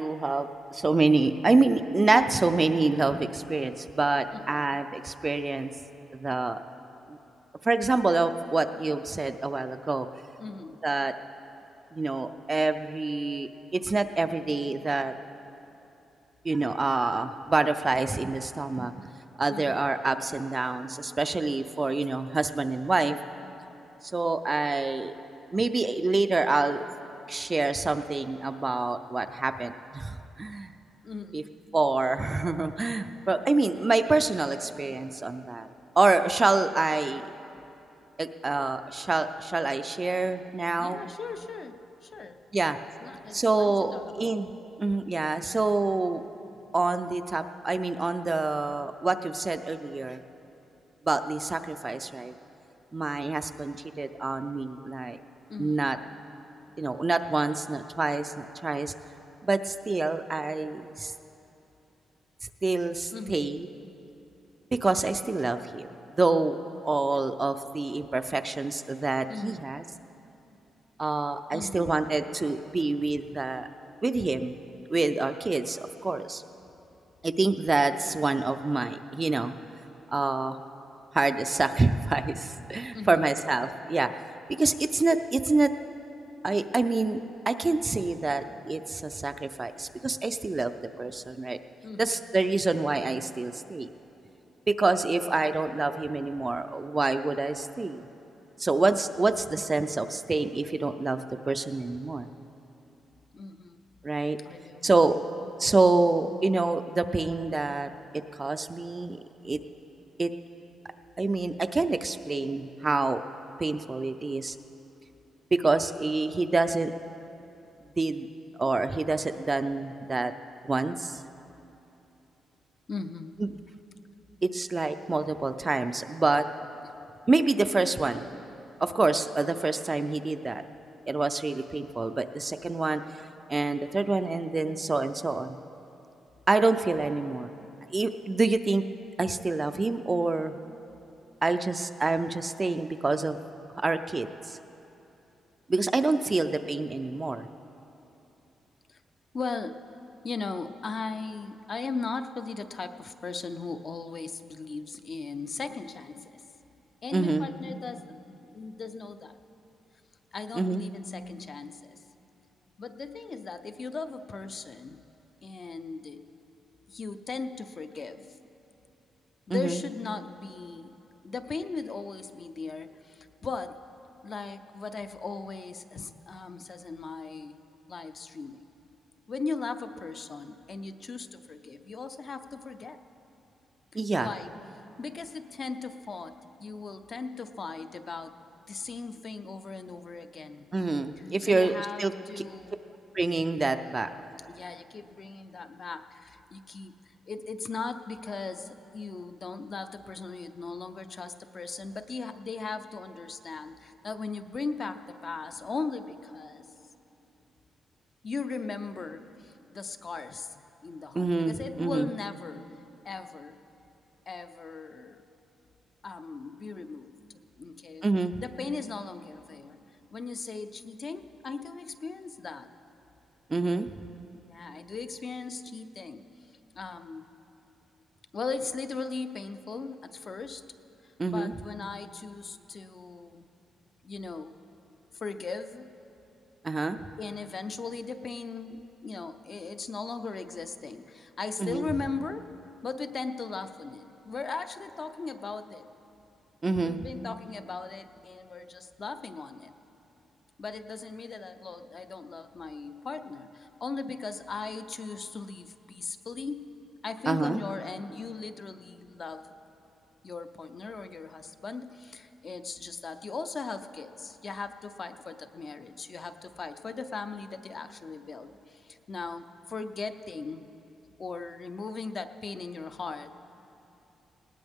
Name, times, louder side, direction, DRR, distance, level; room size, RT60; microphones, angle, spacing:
voice 1, 0.0-5.7 6.1-6.6 7.1-7.2 7.6-10.1 10.8-11.1 11.9-15.1 16.4-18.9 19.4-23.2 24.0-25.1 25.5-26.8 27.3-30.7 31.3-31.4 31.7-35.7 36.0-37.3 38.2-41.1 42.5-42.8 43.3-44.5 44.8-46.2 46.7-50.2 51.1-52.3 52.9-55.2 55.6-56.0 56.8-58.9 59.4-61.1 62.6-63.7 64.7-65.9 66.2-66.6 66.8-69.8 71.0-73.7 74.0-74.6 74.9-76.4 77.2-79.5 80.1-80.5 81.1-84.1 84.5-85.7 86.4-87.2 87.5-91.6 92.0-93.9 94.7-98.0 98.6-101.2 101.5-102.3 104.0-104.4 104.8-105.2 105.6-107.9 108.3-109.2 109.4-109.6 110.2-110.3 111.2-113.2 113.6-114.6 115.5-116.9 118.0-118.3 118.6-120.3 120.6-121.2 123.4-123.5 124.4-126.4 127.3-128.3 128.8-130.6 131.1-133.0 133.5-135.6 136.5-137.5 137.9-138.8 139.2-140.6 141.4-143.4 143.7-144.6 145.7-147.5 157.1-157.5 160.6-160.8 169.5-169.8 183.9-184.3 190.7-192.1 193.1-194.1 211.2-212.1 218.0-218.3 223.5-223.9 231.2-231.5 236.6-237.0 241.6-241.9 246.6-247.1 257.3-257.6, right 3 dB, 20° right, 9 dB, 0.4 m, -27 dB
voice 2, 4.3-4.7 6.3-6.4 10.4-10.8 19.5-19.8 31.0-31.5 40.8-42.4 43.0-44.5 55.5-55.9 63.1-63.5 69.3-69.6 71.5-71.9 82.9-83.3 91.8-92.2 103.3-103.8 104.4-104.9 122.9-123.4 148.9-149.0 149.3-149.8 150.2-156.4 157.0-159.4 160.3-162.0 162.8-165.0 165.4-166.3 166.9-168.3 169.5-171.0 171.2-173.8 174.2-177.6 177.9-178.6 179.3-183.0 184.2-184.5 185.0-188.4 188.7-190.7 191.2-192.8 194.3-206.7 208.2-212.7 213.0-213.6 214.3-215.2 216.0-217.2 217.6-218.1 218.4-219.8 220.1-222.7 224.5-226.2 226.7-227.3 228.3-230.6 231.3-233.5 234.0-234.6 235.2-235.9 237.2-242.5 242.8-245.9 246.8-249.7 250.6-256.7 257.0-259.5 260.2-270.6 271.2-273.3, left 4 dB, 35° left, 9 dB, 0.5 m, -38 dB
19.5 x 18.5 x 3.6 m, 3.0 s
wide cardioid pair, 160°, 0 cm